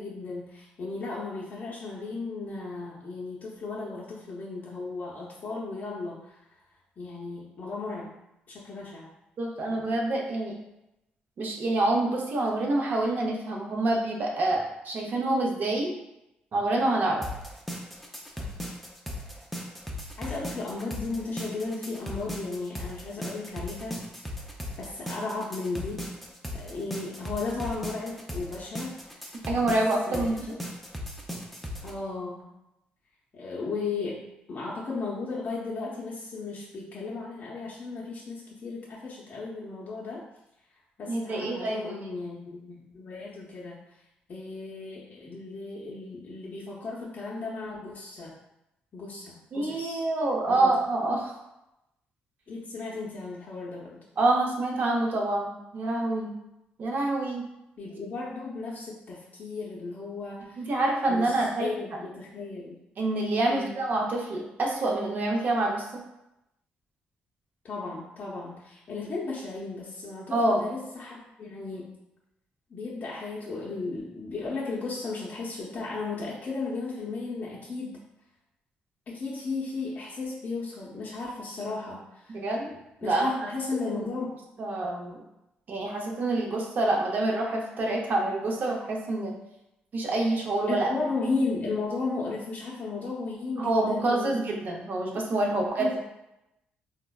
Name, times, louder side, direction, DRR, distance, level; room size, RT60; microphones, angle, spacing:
voice 1, 0.0-6.4 7.0-8.1 8.5-9.1 9.7-9.9 20.2-24.0 24.8-26.1 26.5-29.4 29.7-29.8 30.1-30.6 31.8-32.5 33.3-40.2 41.0-43.8 44.3-48.3 48.9-50.0 50.5-50.8 52.5-53.9 57.8-60.7 61.1-62.8 63.5-63.8 67.6-72.0 72.7-78.0 79.1-82.4 83.0-84.3 90.7-94.4 95.8-95.9, left 3 dB, 45° left, -5 dB, 0.6 m, -35 dB
voice 2, 9.4-10.5 11.4-15.9 16.5-17.2 29.5-30.3 41.1-41.9 49.5-51.3 54.2-56.3 56.8-57.4 60.6-61.7 63.0-65.9 70.3-70.7 82.3-82.7 83.0-83.5 83.9-84.1 84.6-85.2 85.7-89.3 89.9-90.9 93.6-95.9, right 2 dB, 55° right, -1 dB, 0.6 m, -27 dB
sound 1, 17.2-31.9, left 1 dB, ahead, 0.5 m, -37 dB
3.3 x 2.1 x 2.2 m, 0.88 s
cardioid pair, 75°, 4 cm